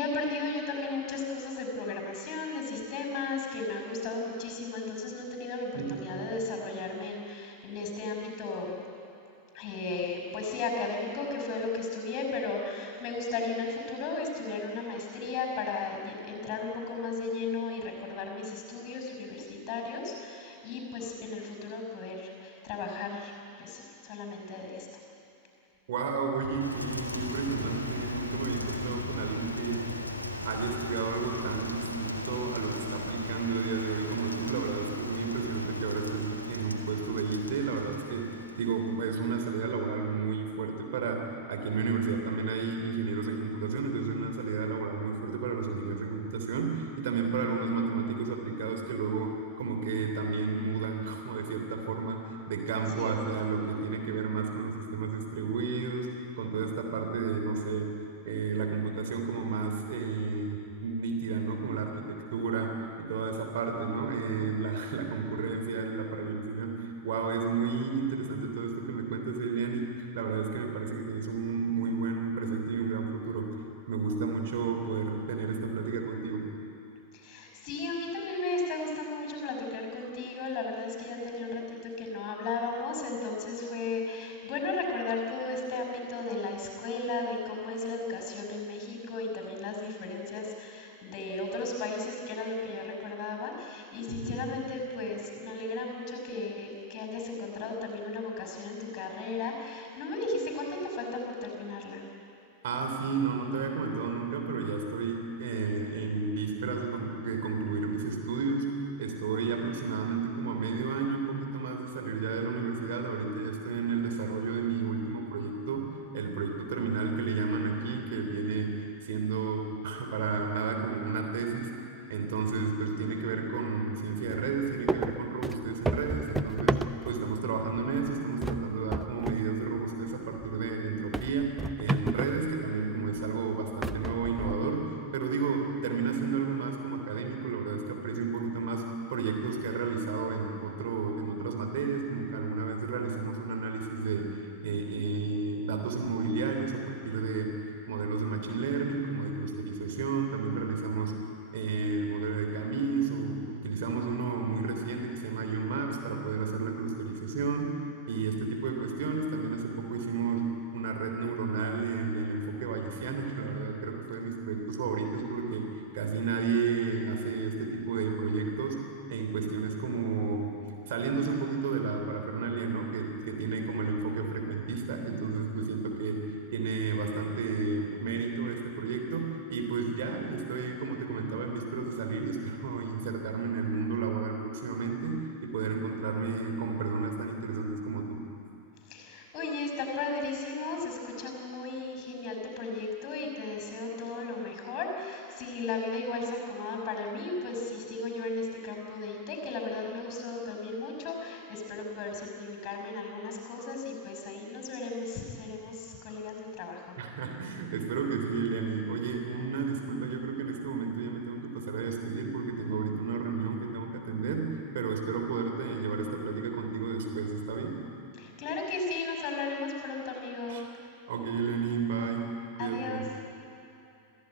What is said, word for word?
He aprendido yo también muchas cosas de programación, de sistemas, que me han gustado muchísimo, entonces no he tenido la oportunidad de desarrollarme en, en este ámbito, eh, pues sí, académico, que fue lo que estudié, pero me gustaría en el futuro estudiar una maestría para entrar un poco más de lleno y recordar mis estudios universitarios y pues en el futuro poder trabajar pues, solamente de esto. Wow, oye, qué, qué impresionante. Nunca me había encontrado con alguien que haya estudiado algo tan distinto a lo que está aplicando a día de hoy como tú. La verdad es que es muy impresionante que ahora estés en un puesto de élite. La verdad es que, digo, es una salida laboral muy fuerte para, aquí en mi universidad también hay ingenieros en computación, entonces es una salida laboral muy fuerte para los ingenieros en computación y también para algunos matemáticos aplicados que luego como que también mudan como de cierta forma de campo hacia lo que tiene que ver más con los sistemas distribuidos, con toda esta parte de, no sé, eh, la computación como más eh, nítida, ¿no? Como la arquitectura y toda esa parte, ¿no? Eh, la, la concurrencia y la paralelización. Wow, es muy interesante todo esto que me cuentas, Elian. La verdad es que me parece que tienes un muy buen presente y un gran futuro. Me gusta mucho poder tener esta plática contigo. Sí, a mí también me está gustando mucho platicar contigo. La verdad es que ya tenía un ratito que no hablábamos, entonces fue bueno recordar todo este ámbito de la escuela, de cómo es la educación en México y también las diferencias de otros países, que era lo que yo recordaba. Y sinceramente, pues me alegra mucho que, que hayas encontrado también una vocación en tu carrera. No me dijiste cuánto te falta por terminarla. Ah, sí, no, no te había comentado nunca, pero ya estoy eh, en vísperas de, con- de concluir mis estudios. Estoy aproximadamente como a medio año, un poquito más de salir ya de la universidad. Ahorita ya estoy en el desarrollo de mi último proyecto, el proyecto terminal que le llaman aquí, que viene siendo para nada como una tesis. Entonces, pues tiene que ver con ciencia de redes, tiene que ver con robustez en redes. Entonces, pues estamos trabajando en eso, estamos tratando de dar como medidas de robustez a partir de entropía en redes, que también como es algo bastante nuevo e innovador. Pero digo, termina siendo algo más como académico. La verdad es que aprecio un poquito más proyectos que he realizado en, otro, en otras materias, como que alguna vez realizamos un análisis de eh, eh, datos inmobiliarios a partir de modelos de machine learning, como de clusterización. También realizamos eh, el modelo de camis, o utilizamos uno muy reciente que se llama U Maps para poder hacer la clusterización y este tipo de cuestiones. También hace poco hicimos una red neuronal en el enfoque bayesiano, que la verdad creo que fue de mis proyectos favoritos porque casi nadie hace este tipo de proyectos en cuestiones como saliéndose un poquito de la parafernalia, ¿no? Que, que tiene como el enfoque frecuentista. Entonces pues siento que tiene bastante mérito este proyecto y pues ya estoy, como te comentaba, en vísperas de salir. Espero insertarme en el mundo laboral próximamente y poder encontrarme con personas tan interesantes como tú. Oye, está padrísimo, se escucha muy genial tu proyecto y te deseo todo lo mejor. Si la vida igual se acomoda para mí, pues si sigo yo en este campo de I T, que la verdad me ha gustado también mucho, espero poder certificarme en algunas cosas y pues ahí nos veremos, seremos colegas de trabajo. Espero que sí, Eliani. Oye, una disculpa, yo creo que en este momento ya me tengo que pasar a despedir porque tengo ahorita una reunión que tengo que atender, pero espero poderte llevar esta plática contigo después, ¿está bien? Claro que sí, nos hablaremos pronto, amigo. Ok, Eliani, bye. Cuídate. Adiós.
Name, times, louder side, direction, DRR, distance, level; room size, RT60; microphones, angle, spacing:
voice 1, 0.0-8.8 9.5-23.3 23.6-25.0 53.0-53.2 77.1-102.0 188.9-207.0 218.2-220.6 222.6-223.0, left 3 dB, 40° left, 3 dB, 5.9 m, -35 dB
voice 2, 5.7-6.1 25.9-30.0 30.4-58.0 58.2-73.6 73.9-76.5 94.1-94.4 102.6-121.8 122.1-147.6 147.9-151.2 151.5-157.8 158.1-188.2 207.0-217.8 220.5-220.6 221.1-223.0, right 5 dB, 55° right, 3 dB, 3.3 m, -32 dB
Rain, 26.6-39.0, left 1 dB, 85° left, 1.6 m, -37 dB
sound 1, 124.3-124.5 124.9-127.3 127.8-128.1 128.4-129.5 129.8-129.9 130.4-130.5 131.1-132.5 133.2-133.3 133.8-134.8, right 2 dB, 10° right, 0.8 m, -32 dB
26.5 x 15.5 x 9.4 m, 2.7 s
figure-of-eight pair, 90°, 0 cm